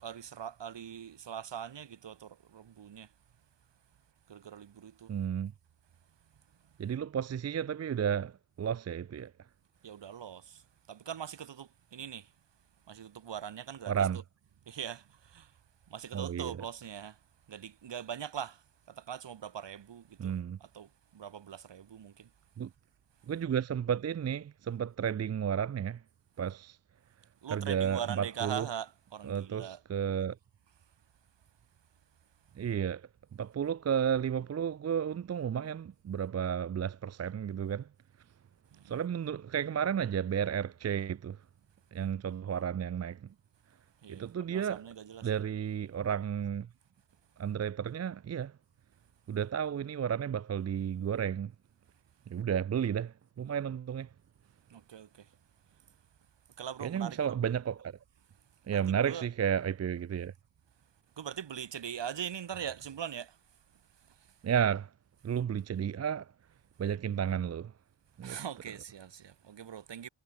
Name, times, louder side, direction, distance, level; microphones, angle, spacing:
voice 1, 0.0-3.1 4.3-5.2 9.8-12.3 12.9-13.9 14.7-15.5 15.9-17.2 17.5-20.3 20.6-22.3 27.4-29.8 38.7-39.0 44.0-45.4 54.7-55.3 56.6-57.4 58.7-58.8 59.1-59.3 61.2-63.4 64.0-64.3 68.2-70.1, right 8 dB, 60° right, 3.4 m, -42 dB
voice 2, 5.1-5.5 6.8-9.3 13.9-14.2 16.1-16.6 20.2-20.6 22.6-22.7 23.3-26.0 26.4-26.8 27.5-28.7 29.2-30.4 32.6-37.9 38.9-41.4 41.9-43.3 44.1-44.9 45.2-46.7 47.4-48.6 49.3-51.5 52.3-54.1 56.8-58.0 58.7-60.3 64.4-64.9 65.2-66.3 66.8-67.7 68.2-68.4, right 8 dB, 35° right, 0.5 m, -32 dB
wide cardioid pair, 155°, 48 cm